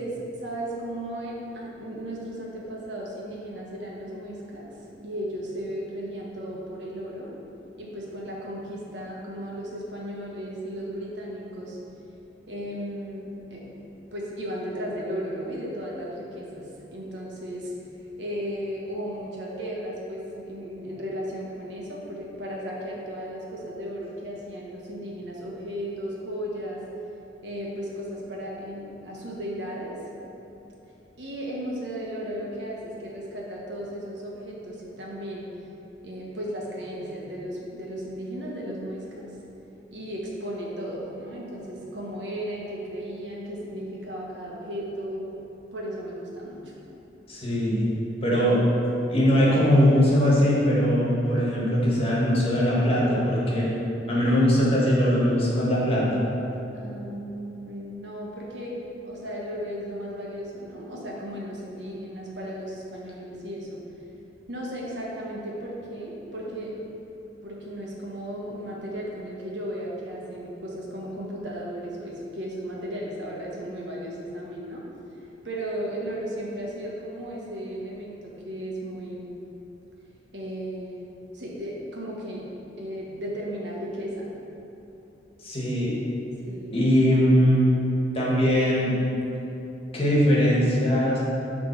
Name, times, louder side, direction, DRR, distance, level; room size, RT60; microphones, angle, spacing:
voice 1, 0.0-4.7 5.0-7.3 7.8-11.8 12.5-13.6 14.1-17.7 18.2-26.8 27.4-29.9 31.2-35.5 36.0-39.3 39.9-45.3 45.7-46.7 56.7-58.7 59.0-63.8 64.5-66.7 67.4-74.8 75.4-79.3 80.3-81.0 81.3-84.3 86.4-86.8, equal, 75° right, -4 dB, 1.3 m, -35 dB
voice 2, 47.3-47.8 48.2-48.6 49.1-53.7 54.1-56.2 85.4-86.0 86.7-87.6 88.1-88.9 89.9-91.2, equal, 35° left, -6 dB, 1.5 m, -21 dB
7.4 x 3.5 x 5.9 m, 3.0 s
head